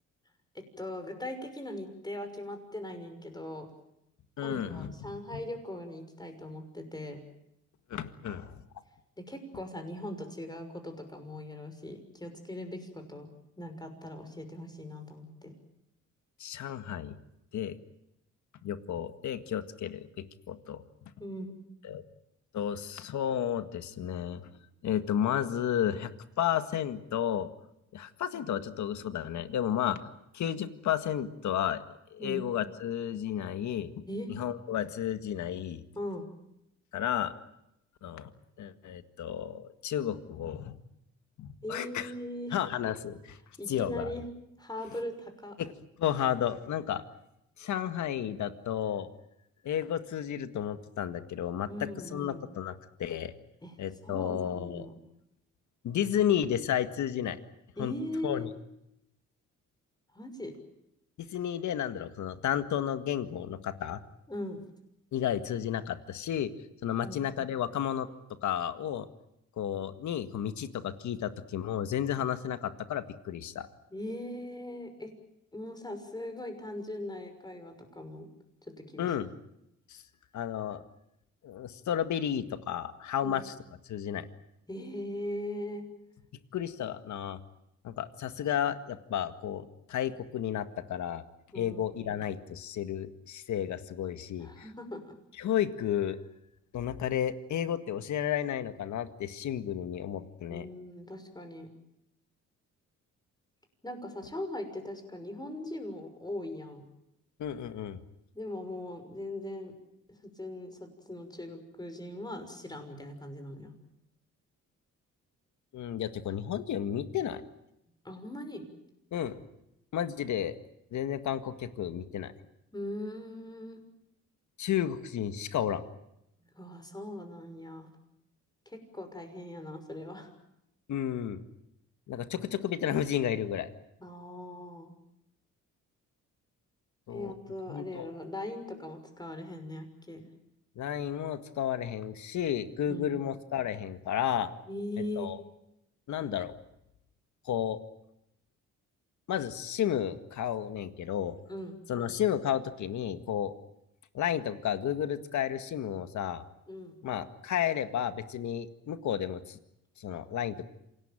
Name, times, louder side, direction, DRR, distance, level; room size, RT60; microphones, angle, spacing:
voice 1, 0.8-3.7 4.4-7.2 9.2-15.5 21.2-21.6 32.2-32.5 34.1-34.3 36.0-36.3 41.6-42.6 43.6-44.2 44.6-45.6 51.7-52.4 53.6-53.8 54.0-55.0 57.8-58.4 60.1-60.5 64.3-64.6 67.0-67.5 73.9-75.1 75.5-78.3 78.6-79.1 83.2-83.4 84.7-85.9 91.5-92.2 94.4-95.1 100.5-101.7 103.8-106.8 108.3-109.7 110.1-113.7 118.0-118.7 122.7-123.8 126.6-127.9 128.7-130.3 134.0-134.9 137.1-140.3 142.9-143.1 144.7-145.3 151.5-151.8 156.7-157.0, left 1 dB, 15° left, 6 dB, 6.1 m, -40 dB
voice 2, 4.4-5.4 7.9-8.5 16.4-17.2 17.5-17.8 18.6-20.8 21.8-22.0 22.5-24.5 24.8-27.5 27.9-30.0 30.3-31.8 32.1-34.0 34.3-35.8 36.9-37.4 38.0-38.3 38.6-40.8 41.4-42.1 42.5-43.4 43.7-44.1 45.6-45.7 46.0-47.0 47.6-49.1 49.6-53.3 53.8-54.9 55.8-57.4 57.8-57.9 58.2-58.5 61.3-64.0 65.1-66.5 66.8-68.1 68.4-69.1 69.6-73.7 79.0-79.3 79.9-80.0 80.3-80.8 81.4-83.5 83.9-84.3 86.5-87.4 87.8-89.6 89.9-91.2 91.5-94.5 95.4-96.2 96.7-100.7 107.4-108.0 115.7-117.4 119.1-119.4 119.9-120.6 120.9-122.3 124.6-125.8 130.9-131.4 132.1-133.7 137.1-137.3 137.7-138.1 140.8-144.5 145.2-145.4 146.1-146.6 147.5-147.8 149.3-151.3 151.9-153.5 154.1-156.4 157.0-159.6 160.0-160.6, left 10 dB, 70° left, 10 dB, 1.8 m, -32 dB
27.0 x 18.5 x 9.1 m, 0.83 s
cardioid pair, 90°, 30 cm